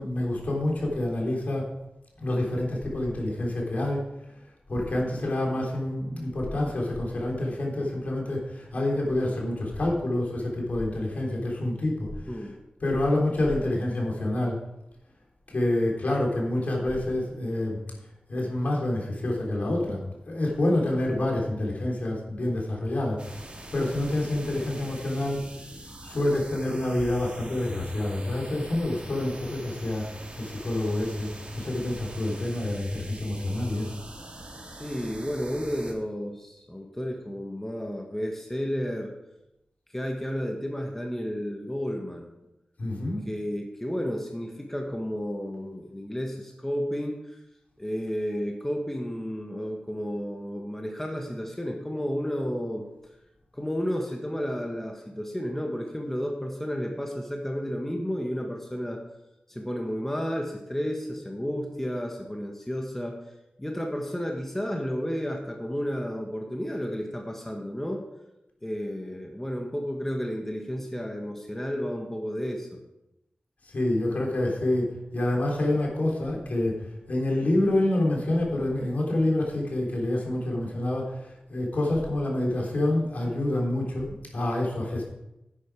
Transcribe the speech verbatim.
Me gustó mucho que analiza los diferentes tipos de inteligencia que hay, porque antes se le daba más importancia o se consideraba inteligente simplemente alguien que pudiera hacer muchos cálculos o ese tipo de inteligencia, que es un tipo. Mm. Pero habla mucho de la inteligencia emocional, que claro, que muchas veces eh, es más beneficiosa que la otra. Es bueno tener varias inteligencias bien desarrolladas, pero si no tienes inteligencia emocional, sueles tener una vida bastante desgraciada. Entonces, eso me gustó el enfoque que hacía el psicólogo este. No sé qué piensas tú del tema de la inteligencia emocional y eso. Sí, bueno, uno de los autores como más bestseller que hay que habla del tema es Daniel Goleman, uh-huh. que, que bueno, significa como en inglés coping, eh, coping o como manejar las situaciones, como uno, como uno se toma la, las situaciones, ¿no? Por ejemplo, dos personas les pasa exactamente lo mismo y una persona se pone muy mal, se estresa, se angustia, se pone ansiosa. Y otra persona quizás lo ve hasta como una oportunidad lo que le está pasando, ¿no? Eh, bueno, un poco creo que la inteligencia emocional va un poco de eso. Sí, yo creo que sí. Y además hay una cosa que en el libro él no lo menciona, pero en, en otro libro sí que, que leí hace mucho lo mencionaba. Eh, cosas como la meditación ayudan mucho a eso, a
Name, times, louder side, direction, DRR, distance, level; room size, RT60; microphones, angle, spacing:
voice 1, 0.0-1.7 2.2-4.1 4.7-12.1 12.8-14.6 15.5-17.8 18.3-20.0 20.3-23.4 23.7-25.5 26.0-30.1 30.4-31.3 31.5-33.9 42.8-43.2 73.7-76.8 77.1-85.0, left 1 dB, 60° left, -1 dB, 3.5 m, -27 dB
sound 1, 23.2-35.9, right 1 dB, 40° right, 2.7 m, -43 dB
voice 2, 34.8-39.1 39.9-42.3 43.2-47.2 47.8-52.9 53.5-59.0 59.5-63.2 63.6-68.0 68.6-72.8, equal, 10° left, 1 dB, 1.5 m, -32 dB
11.0 x 8.7 x 4.8 m, 0.90 s
cardioid pair, 60°, 3 cm